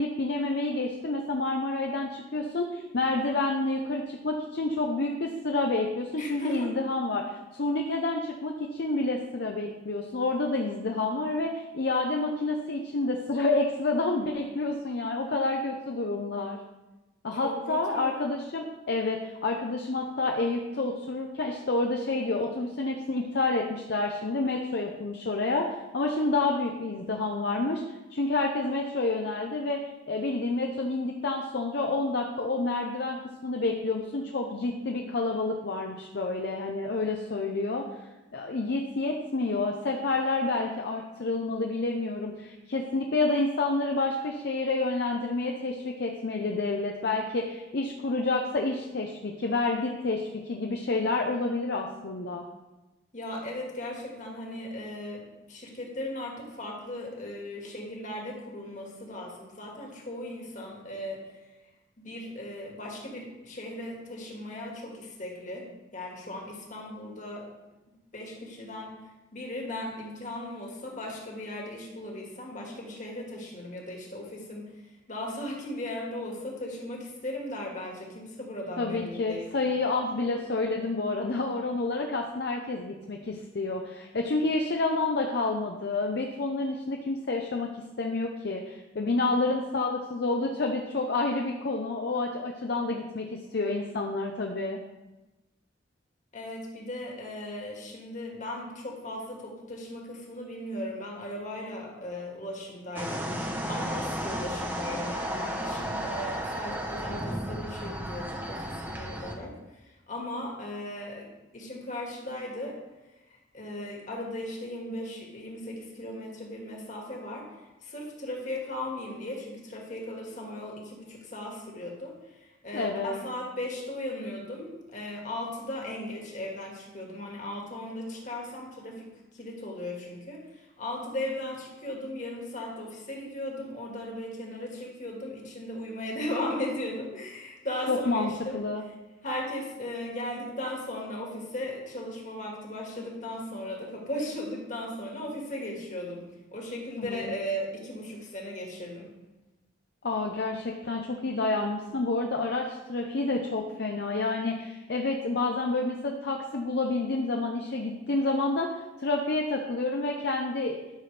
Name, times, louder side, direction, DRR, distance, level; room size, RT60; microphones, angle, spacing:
voice 1, 0.0-16.6 17.2-29.8 30.1-37.9 38.3-52.4 78.8-94.8 122.7-123.2 137.9-138.8 147.0-147.2 150.0-160.8, left 3 dB, 60° left, 2 dB, 0.6 m, -29 dB
voice 2, 6.2-6.7 17.4-18.2 53.1-61.2 62.0-65.6 65.9-67.5 68.1-68.9 69.3-74.7 75.1-79.5 96.3-109.5 109.8-111.3 111.5-112.7 113.3-129.1 129.3-138.6 139.2-146.2 146.5-149.1, left 1 dB, 40° left, -1 dB, 1.8 m, -37 dB
sound 1, 102.9-109.3, equal, 10° right, 0.7 m, -33 dB
12.0 x 5.9 x 3.3 m, 1.1 s
head